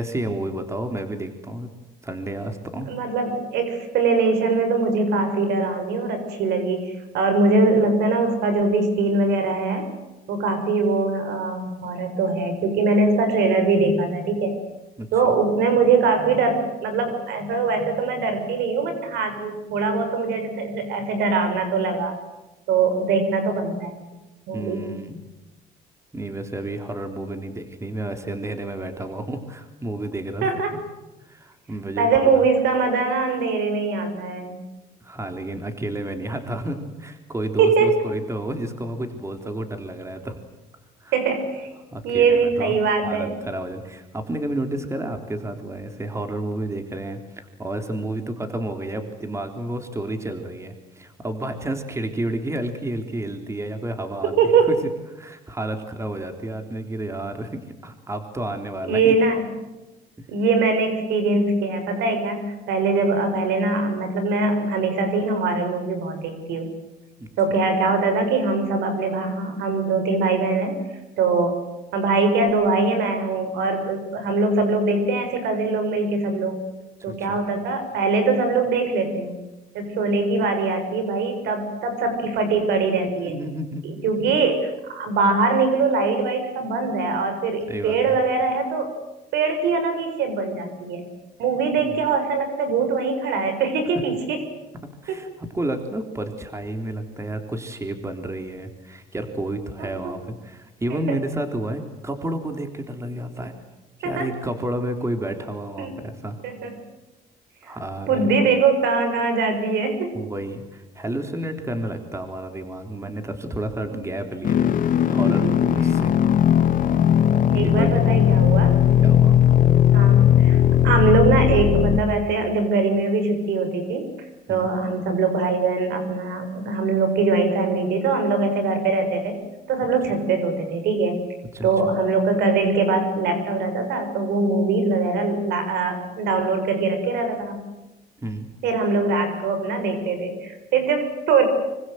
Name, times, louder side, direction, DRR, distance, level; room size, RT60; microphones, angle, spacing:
voice 1, 0.0-1.7 2.0-2.9 15.0-15.1 24.5-25.2 26.1-30.8 31.3-32.5 35.0-40.4 41.0-41.1 41.9-42.8 43.0-54.3 54.7-54.8 55.2-59.2 60.2-60.3 67.2-67.3 77.0-77.4 83.2-83.8 87.7-88.2 91.9-92.0 95.0-103.5 104.0-106.4 107.6-108.4 110.1-116.1 117.6-118.0 119.0-119.4 124.5-124.7 131.5-131.7 138.2-138.5, right 1 dB, 15° right, 6 dB, 3.6 m, -31 dB
voice 2, 2.9-9.9 10.3-14.5 15.1-22.1 22.7-23.9 24.5-24.8 30.4-30.8 32.0-34.5 37.6-38.0 41.1-41.7 42.0-43.4 54.2-54.7 58.9-59.5 60.3-66.7 67.4-70.8 71.2-71.6 71.9-76.6 77.0-79.4 79.7-83.4 83.8-88.9 89.3-91.0 91.4-94.4 95.1-95.2 100.9-101.2 104.0-104.3 105.8-105.9 106.4-106.8 107.7-107.8 108.1-110.2 113.9-114.0 115.2-115.3 117.5-118.7 119.9-124.1 124.5-129.4 129.7-131.2 131.6-137.6 138.6-141.4, right 4 dB, 80° right, 8 dB, 6.6 m, -22 dB
sound 1, 114.4-122.0, left 10 dB, 55° left, 1.9 m, -17 dB
26.0 x 25.5 x 8.0 m, 1.0 s
cardioid pair, 110°, 17 cm